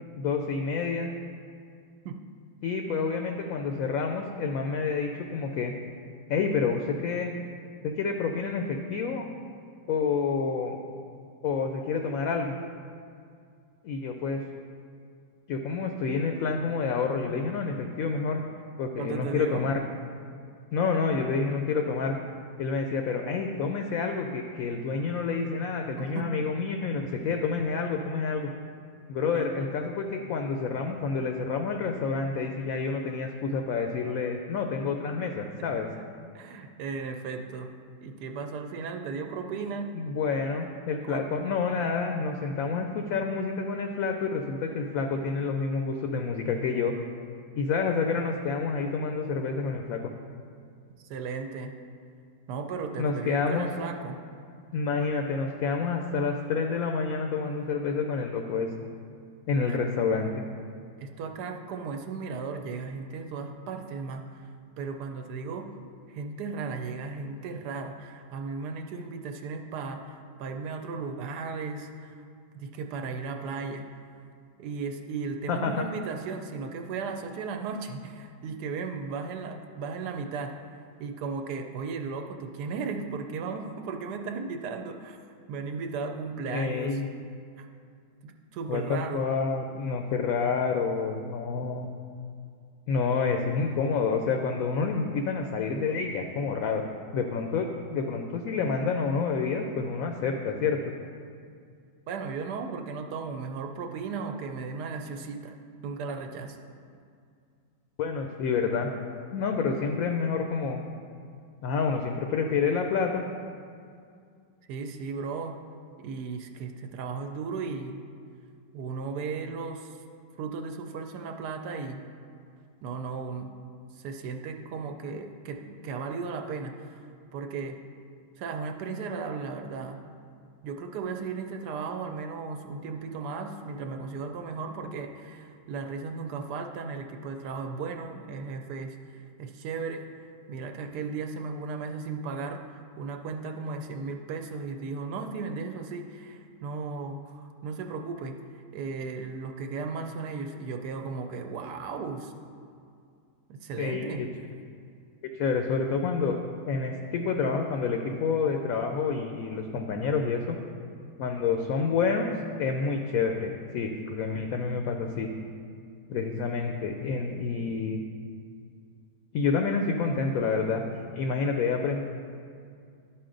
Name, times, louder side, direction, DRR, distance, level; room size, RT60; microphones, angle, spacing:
voice 1, 0.2-1.1 2.6-5.7 6.3-7.3 7.8-9.3 9.9-10.8 11.4-12.5 13.8-14.4 15.5-18.4 18.8-19.8 20.7-22.1 22.6-28.5 29.1-35.9 39.9-46.9 47.6-50.0 53.0-53.7 54.7-58.7 59.5-60.3 75.5-75.9 86.5-87.1 88.7-91.9 92.9-96.8 97.1-100.9 108.0-108.9 109.3-110.8 111.6-113.2 153.8-154.1 155.3-156.4 156.7-160.6 161.2-162.3 162.6-165.3 166.1-168.0 169.3-170.8 171.1-172.0, left 5 dB, 70° left, 4 dB, 0.9 m, -28 dB
voice 2, 19.0-19.7 26.0-26.4 29.3-29.5 35.1-35.3 35.6-36.1 36.3-37.7 38.0-39.9 41.0-41.2 51.1-51.7 52.5-54.2 59.7-59.8 61.0-65.7 66.1-72.2 72.5-73.9 74.6-80.6 81.0-85.2 85.5-87.0 87.6-87.7 88.2-89.3 93.1-93.2 102.1-105.5 105.8-106.6 114.7-115.6 116.0-118.0 118.7-120.0 120.4-122.0 122.8-123.5 123.9-127.0 127.3-127.8 128.4-130.0 130.6-148.4 148.7-152.3 153.5-154.2, right 4 dB, 80° right, 5 dB, 1.1 m, -36 dB
11.5 x 4.3 x 3.8 m, 2.3 s
omnidirectional pair, 1.8 m